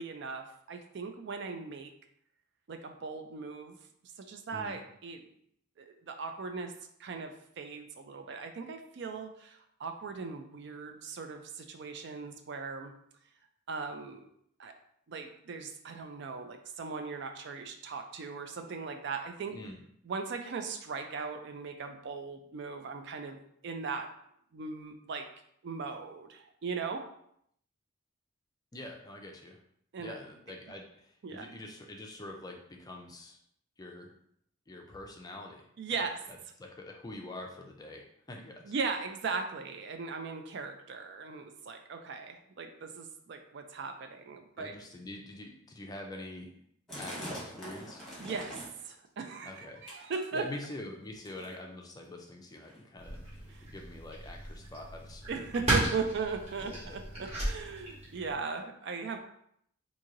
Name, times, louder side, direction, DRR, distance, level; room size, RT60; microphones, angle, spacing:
voice 1, 0.0-1.9 2.7-3.8 4.3-5.3 5.8-6.7 7.0-12.9 13.7-14.3 14.6-14.7 15.1-19.5 20.1-24.1 24.5-25.3 25.6-27.0 29.9-30.2 31.2-31.5 35.8-36.2 38.6-44.8 48.2-50.4 53.5-53.7 55.3-59.2, right 4 dB, 55° right, 6 dB, 0.4 m, -38 dB
voice 2, 28.7-29.6 30.0-33.4 33.8-34.1 34.7-35.7 35.9-38.7 44.6-46.5 47.0-48.0 49.4-49.8 50.3-53.2 53.6-55.2 56.6-57.0, left 1 dB, 20° left, 1 dB, 0.4 m, -45 dB
sound 1, 46.9-48.9 49.2-49.6 49.9-50.7 51.2-51.6 52.4-52.5 52.6-52.8 53.4-53.5 54.2-54.3, equal, ahead, 1.1 m, -43 dB
sound 2, 53.0-58.3, right 1 dB, 30° right, 1.4 m, -35 dB
3.0 x 2.7 x 3.7 m, 0.70 s
head